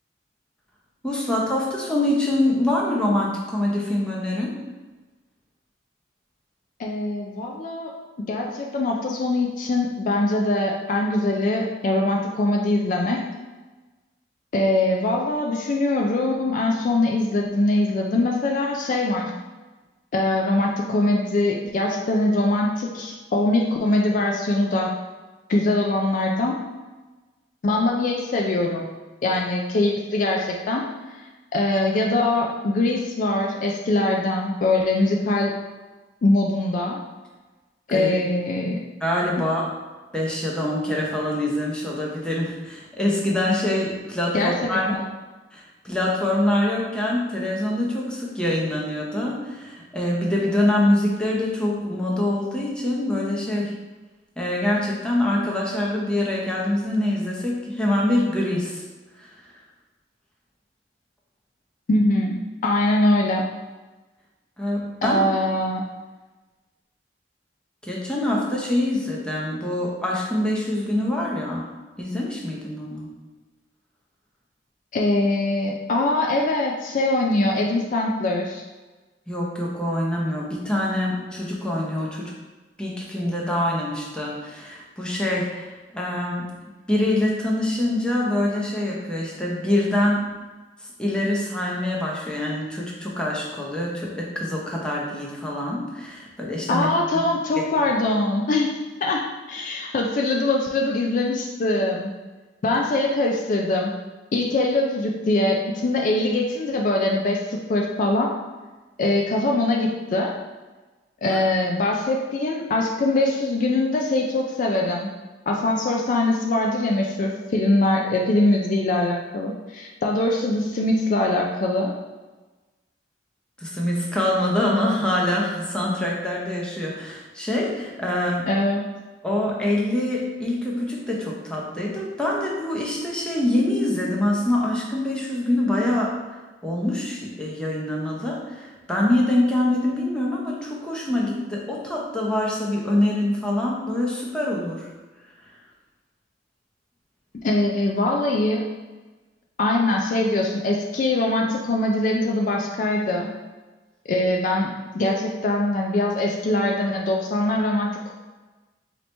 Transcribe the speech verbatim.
Vuslat, hafta sonu için var mı romantik komedi filmi önerin? Ee, valla gerçekten hafta sonu için bence de en güzeli ya, romantik komedi izlemek. Ee, valla düşünüyorum en son ne izledim ne izledim. Mesela şey var, e, romantik komedi gerçekten hani romantik olmayıp komedi versiyonu da güzel olanlardan. Mamma Mia'yı seviyorum. Yani keyifli gerçekten. Ee, ya da Grease var eskilerden böyle müzikal modunda. Gri Ee, galiba beş ya da on kere falan izlemiş olabilirim. Eskiden şey platformlar Gerçekten. platformlar yokken televizyonda çok sık yayınlanıyordu. Ee, bir de bir dönem müzikleri de çok moda olduğu için böyle şey e, gerçekten arkadaşlarla bir araya geldiğimizde ne izlesek hemen bir Grease. Hı hı. Aynen öyle. Ee, Ben Ee, geçen hafta şeyi izledim. Bu Aşkın beş yüz Günü var ya. İzlemiş miydin onu? e, aa evet şey oynuyor Adam Sandler. Yok yok, o oynamıyor. Bir tane çocuk oynuyor. O çocuk bir iki filmde daha oynamıştı. Bu şey e, biriyle tanışınca böyle şey yapıyor işte birden ileri saymaya başlıyor. Yani çocuk çok aşık oluyor. Ço- e, Kız o kadar değil falan. Böyle işte Aa tamam, çok pardon. Hatırladım hatırladım, izlemiştim. Ben şeyle karıştırdım. İlk elli öpücük diye. İçinde elli geçince böyle hani beş sıfır falan. E, kafam ona gitti. E, bahsettiğin Aşkın beş yüz gününde şeyi çok severim. Asansör sahnesi vardır ya, meşhur filmler, e, film müziğiyle alakalı. Daha doğrusu The Smiths'le alakalı. The Smiths kalmadı ama hala soundtracklerde yaşıyor. Şey, e, Evet. o elli ilk öpücük de çok tatlıydı. Ben de bu işte şey yeni izledim. Aslında Aşkın beş yüz Günü bayağı olmuş e, yayınlanalı. Ben niye denk gelmedim bilmiyorum ama çok hoşuma gitti. O tatta varsa bir önerin falan böyle süper olur. E, vallahi aynen şey diyorsun. Eski romantik komedilerin tadı başkaydı. E, ben gerçekten yani biraz eskilerden hani doksanlar romantik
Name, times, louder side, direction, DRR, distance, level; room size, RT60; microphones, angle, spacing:
voice 1, 1.0-4.5 37.9-38.1 39.0-39.7 40.1-44.9 45.5-53.7 54.4-58.8 59.2-59.3 64.6-65.2 67.8-71.6 72.0-73.1 79.3-82.3 82.8-85.7 85.9-86.4 86.9-90.2 91.0-97.2 111.3-111.4 123.6-128.4 129.2-136.1 136.6-144.9, left 1 dB, 5° left, -4 dB, 0.7 m, -24 dB
voice 2, 6.8-7.9 8.3-13.2 14.5-19.3 20.1-24.9 25.5-26.6 27.6-28.8 29.2-30.8 31.1-35.5 36.2-37.0 37.9-38.8 44.3-45.0 61.9-62.4 62.6-63.4 65.0-65.8 74.9-78.6 96.7-99.2 99.5-102.1 102.6-103.9 104.3-108.3 109.0-110.3 111.2-115.1 115.5-121.9 128.5-128.9 147.4-148.6 149.6-153.3 154.1-158.1, left 2 dB, 45° left, 0 dB, 0.4 m, -22 dB
4.1 x 2.9 x 3.2 m, 1.2 s
head